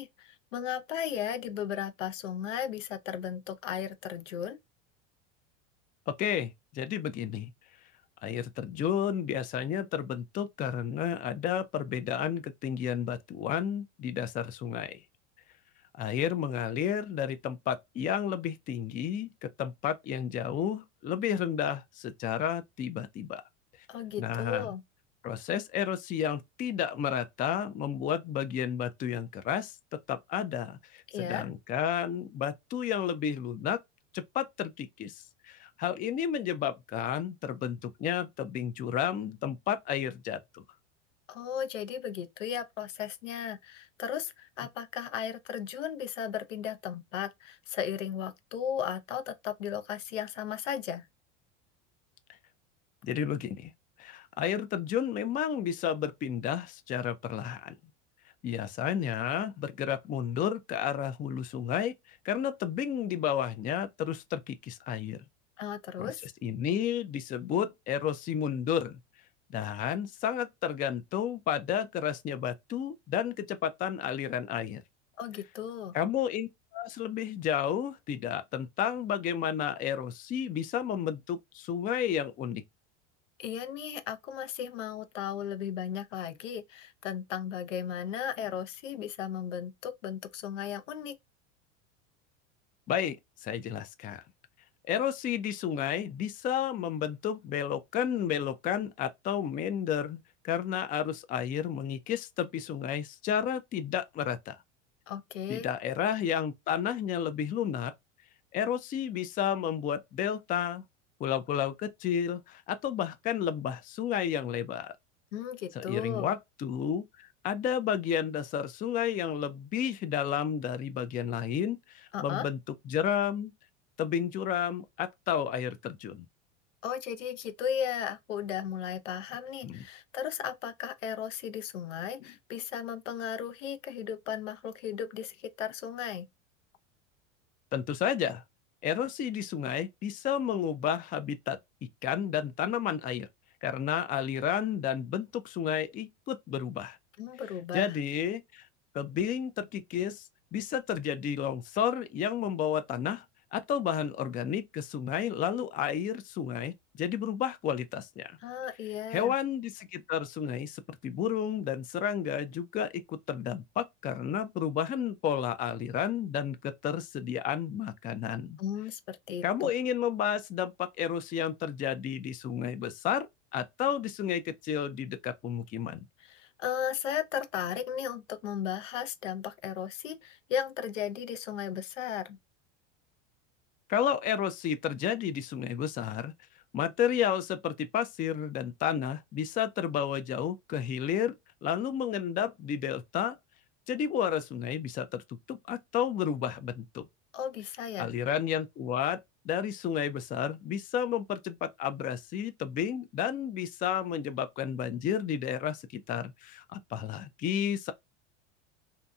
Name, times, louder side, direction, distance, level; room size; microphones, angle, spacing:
voice 1, 0.0-4.6 23.9-24.8 31.1-31.5 41.3-51.1 65.6-66.3 75.2-75.9 83.4-91.1 105.1-105.7 115.3-116.3 122.1-122.5 126.8-136.3 147.2-147.9 158.4-159.3 168.6-169.7 176.2-182.4 197.3-198.1, left 9 dB, 80° left, 0.6 m, -35 dB
voice 2, 6.2-7.5 8.2-15.0 16.0-23.4 24.2-24.7 25.2-29.7 30.1-33.8 34.1-40.6 53.0-53.7 54.0-57.7 58.4-61.9 62.2-65.2 66.0-66.1 66.4-69.0 69.5-74.8 75.9-82.6 92.9-94.2 94.9-104.6 105.5-107.9 108.5-110.8 111.2-114.9 115.7-122.6 122.9-123.5 124.0-126.3 129.6-129.8 137.7-138.4 138.8-143.3 143.6-147.0 147.7-148.6 148.9-150.2 150.5-153.2 153.5-158.3 159.1-168.6 169.4-176.1 183.9-186.3 186.7-191.3 191.6-193.4 193.9-197.1 198.0-199.2 199.4-207.9, left 9 dB, 25° left, 0.4 m, -32 dB
2.7 x 2.6 x 2.2 m
hypercardioid pair, 95°, 36 cm